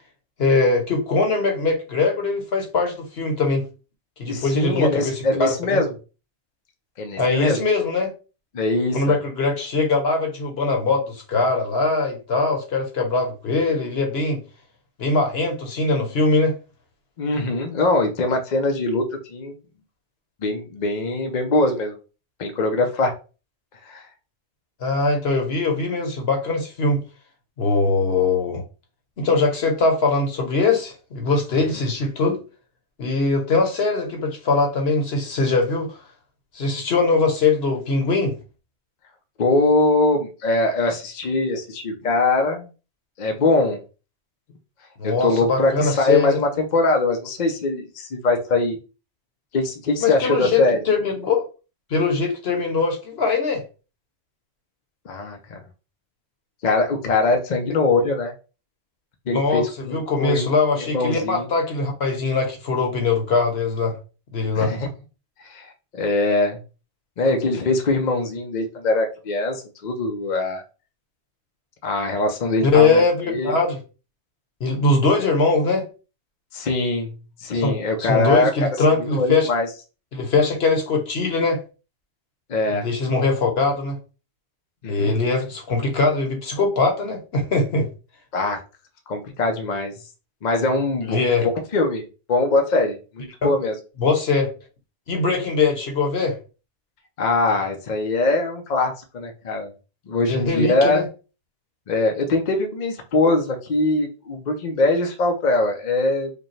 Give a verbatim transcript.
É, que o Conor Mac- McGregor ele faz parte do filme também. Que depois ele Sim, é luta com nesse, esse é cara nesse também. mesmo. É nesse Aí esse mesmo. mesmo, né? É Quando o isso. McGregor chega lá, vai derrubando a moto dos caras lá e tal, os caras ficam bravos com ele, ele é bem, bem marrento, assim, né, no filme, né? Uhum. Não, e tem umas cenas de luta assim, bem, bem, bem boas mesmo. Bem coreografadas. Ah, então eu vi, eu vi mesmo, bacana esse filme. O... Então, já que você tá falando sobre esse, eu gostei de assistir tudo. E eu tenho uma série aqui pra te falar também, não sei se você já viu. Você assistiu a nova série do Pinguim? Pô, é, eu assisti, assisti, cara, é bom. Eu tô Nossa, louco pra que bacana a saia série, mais uma hein? temporada, mas não sei se, se vai sair. O que, que, que que você Mas achou pelo da jeito que série? terminou, pelo jeito que terminou, acho que vai, né? Ah, cara. Cara, o cara é sangue no olho, né? O que ele fez Nossa, você com, viu o com o começo lá? Eu achei que ele ia irmãozinho. matar aquele rapazinho lá que furou o pneu do carro deles lá, dele lá. É, né? O que ele fez com o irmãozinho dele quando era criança, tudo. A, a relação dele com a mãe É dele. verdade. E dos dois irmãos, né? Sim, sim. São, É o são dois cara, o que ele cara sangue tranca, no ele olho fecha, demais. ele fecha aquela escotilha, né? E É. deixa eles morrer afogados, né? Uhum. Ele é complicado, ele é psicopata, né? Ah, complicado demais. Mas é um bo- Ele bom é. filme. Bom, boa série. Muito boa mesmo. Você. E Breaking Bad, chegou a ver? Ah, isso aí é um clássico, né, cara? Hoje É em relíquia, dia, né? é, eu tentei ver com minha esposa, só que o Breaking Bad, eu falo pra ela, é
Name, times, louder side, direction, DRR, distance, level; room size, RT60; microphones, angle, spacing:
voice 1, 0.4-3.6 4.2-5.8 7.2-8.1 8.9-14.4 15.0-16.5 24.8-27.0 27.6-28.6 29.2-32.4 33.0-36.0 36.5-38.3 45.0-46.4 50.0-51.4 51.9-53.6 57.6-57.7 59.3-59.6 59.9-64.0 64.3-64.7 72.6-73.8 74.6-75.8 77.5-79.5 80.1-81.6 82.7-84.0 84.9-87.9 91.0-91.5 93.4-93.5 94.0-94.5 95.1-96.4 100.3-101.1, left 3 dB, 65° left, 2 dB, 1.2 m, -21 dB
voice 2, 4.3-5.9 7.0-7.6 8.5-9.2 17.2-19.0 19.3-19.5 20.4-21.9 22.4-23.1 23.8-24.1 39.4-42.7 43.2-43.8 45.0-48.8 49.5-50.8 55.1-55.6 56.6-58.3 59.3-61.5 64.5-64.9 65.4-66.6 67.2-70.6 71.8-73.5 76.5-77.1 77.4-78.5 79.0-79.7 82.5-82.9 84.8-85.1 88.3-88.6 89.1-89.9 90.4-93.8 97.2-99.7 100.1-101.0 101.9-106.3, left 2 dB, 50° left, 4 dB, 0.7 m, -22 dB
5.0 x 2.2 x 3.1 m, 0.33 s
omnidirectional pair, 1.1 m